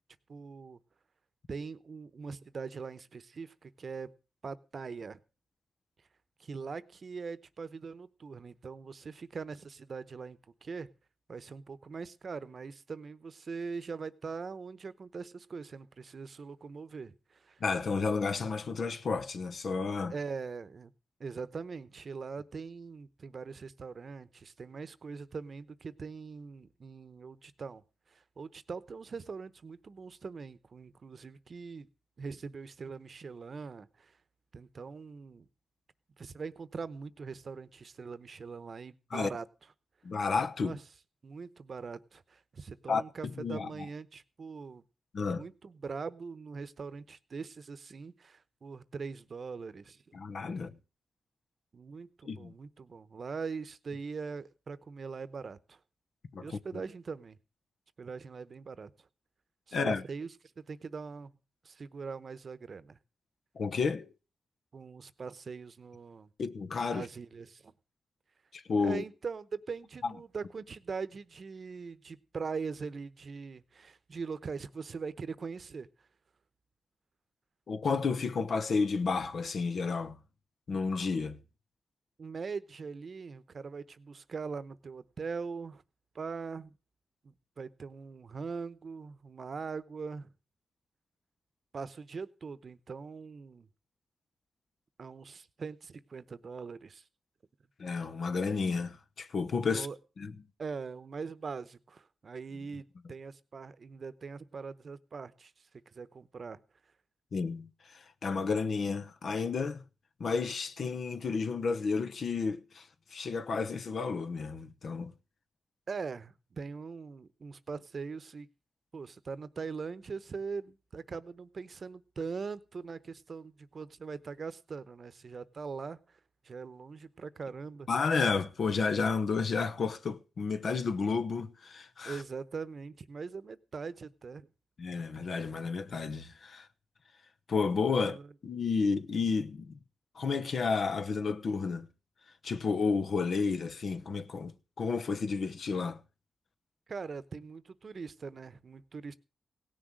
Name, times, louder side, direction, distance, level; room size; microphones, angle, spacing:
voice 1, 0.3-0.8 1.5-4.1 4.4-5.2 6.4-10.9 11.3-17.6 20.1-20.9 21.2-27.8 28.1-31.9 32.2-34.2 34.5-35.5 36.2-39.4 40.6-40.8 41.2-44.8 45.2-50.0 51.7-55.8 56.4-57.4 58.0-58.9 59.7-61.3 61.6-63.0 64.7-66.3 66.9-67.7 68.8-75.9 82.2-85.8 86.1-86.7 87.2-90.3 91.7-93.7 95.0-97.0 99.7-100.0 100.6-105.7 105.9-106.6 115.9-118.5 118.9-127.9 132.0-134.5 138.0-138.3 146.9-149.2, right 5 dB, 55° right, 0.9 m, -42 dB
voice 2, 17.6-20.1 39.1-39.3 40.0-40.8 42.9-43.7 45.1-45.5 50.1-50.8 52.2-52.5 56.3-56.6 59.7-60.0 63.5-64.1 66.4-67.1 68.5-69.0 70.0-70.1 77.7-80.2 80.7-81.4 97.8-99.9 100.2-100.3 107.3-107.7 108.2-109.8 110.2-112.8 113.1-115.1 127.9-132.2 134.8-136.7 137.5-138.2 138.4-139.7 140.2-141.9 142.4-146.0, left 4 dB, 65° left, 1.0 m, -31 dB
17.0 x 6.4 x 7.5 m
cardioid pair, 75°, 0 cm